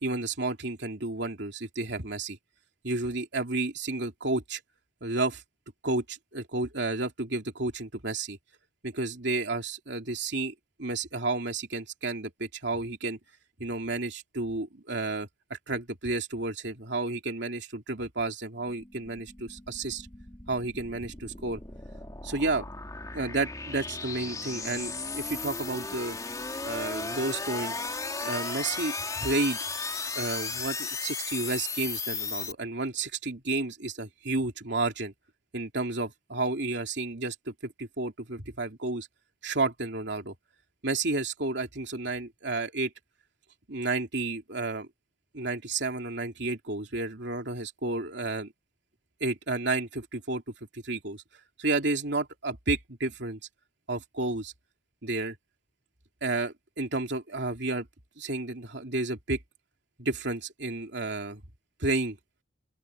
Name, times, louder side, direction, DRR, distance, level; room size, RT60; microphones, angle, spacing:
voice 1, 0.0-2.4 2.8-4.6 5.0-5.4 5.8-8.4 8.8-10.5 10.8-13.2 13.6-20.1 20.5-21.6 22.2-22.6 23.1-26.2 26.6-27.8 28.2-29.6 30.1-35.1 35.5-39.1 39.4-40.3 40.8-42.9 43.7-44.9 45.3-48.5 49.2-50.4 50.7-51.2 51.6-53.4 53.9-54.5 55.0-55.4 56.2-57.9 58.2-59.4 60.0-61.4 61.8-62.2, right 2 dB, 65° right, 3.1 m, -31 dB
sound 1, 18.8-32.5, left 4 dB, 20° left, 3.1 m, -36 dB
open air
head